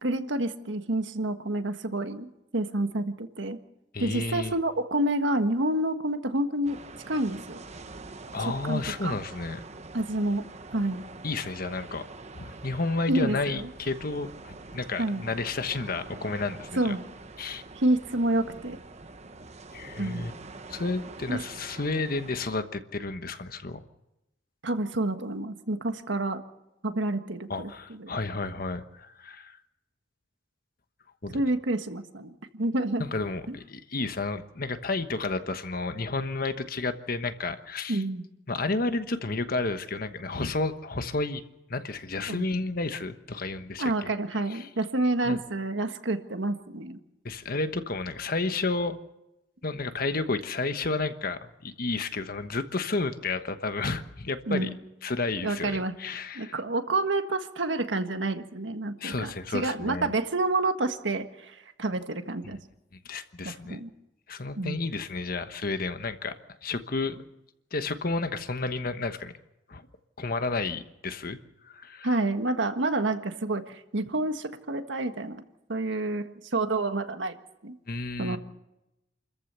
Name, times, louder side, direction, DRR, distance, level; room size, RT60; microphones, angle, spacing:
voice 1, 0.0-3.6 4.0-6.8 7.1-7.6 8.6-9.2 9.9-10.4 10.7-11.0 13.1-13.7 15.0-15.3 16.8-17.0 17.8-18.8 20.0-20.3 21.3-21.4 24.6-26.4 26.8-28.2 31.3-33.0 33.5-33.6 37.9-38.2 42.3-42.5 43.8-47.0 54.5-54.7 55.4-55.9 56.3-62.6 63.4-63.9 64.6-64.8 72.0-75.4 75.7-77.3 77.6-77.8 78.2-78.4, right 2 dB, 90° right, 7 dB, 1.6 m, -28 dB
voice 2, 3.9-4.5 8.3-9.6 11.2-12.0 12.3-16.9 17.4-17.6 19.7-20.3 20.7-23.8 27.5-29.6 31.2-31.4 33.0-38.0 38.5-41.4 41.7-44.1 44.5-44.7 45.2-45.4 47.2-49.0 49.6-54.7 55.0-56.5 59.0-60.1 63.0-63.8 64.3-66.4 66.6-67.2 67.7-69.3 69.7-69.8 70.2-71.4 71.6-72.1 77.9-78.4, left 3 dB, 55° left, 9 dB, 1.2 m, -31 dB
sound 1, 6.6-22.6, right 3 dB, 40° right, 1.0 m, -45 dB
28.0 x 14.5 x 6.9 m, 0.92 s
head